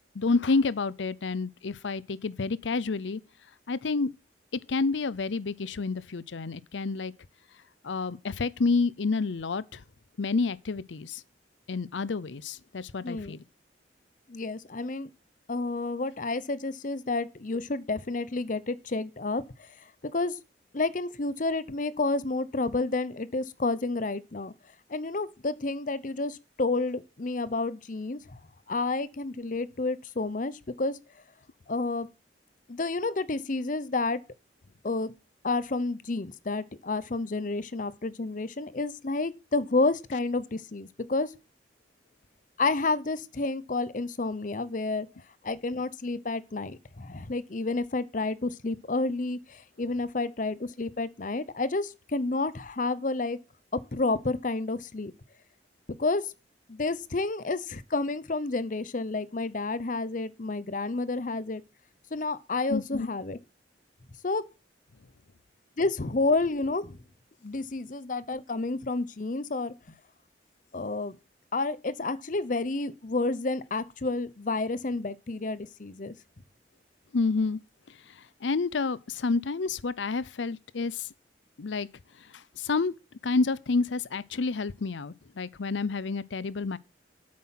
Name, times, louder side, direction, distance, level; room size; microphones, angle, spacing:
voice 1, 0.1-3.2 3.7-4.1 4.7-7.1 7.8-9.8 10.2-11.2 11.7-13.4 62.7-63.1 77.1-77.6 78.4-81.1 81.6-81.9 82.3-82.9 83.2-86.8, left 4 dB, 85° left, 0.6 m, -29 dB
voice 2, 13.0-13.3 14.3-15.1 15.5-19.7 20.0-20.4 20.7-24.5 24.9-28.4 28.7-31.0 31.7-32.1 32.7-34.2 34.8-35.1 35.4-41.3 42.6-45.1 45.4-53.4 53.9-55.1 56.0-56.3 56.7-61.6 62.1-63.4 64.2-64.4 65.8-67.0 67.4-69.7 70.7-71.2 71.5-76.2, left 3 dB, 45° left, 0.7 m, -30 dB
8.7 x 7.4 x 5.8 m
head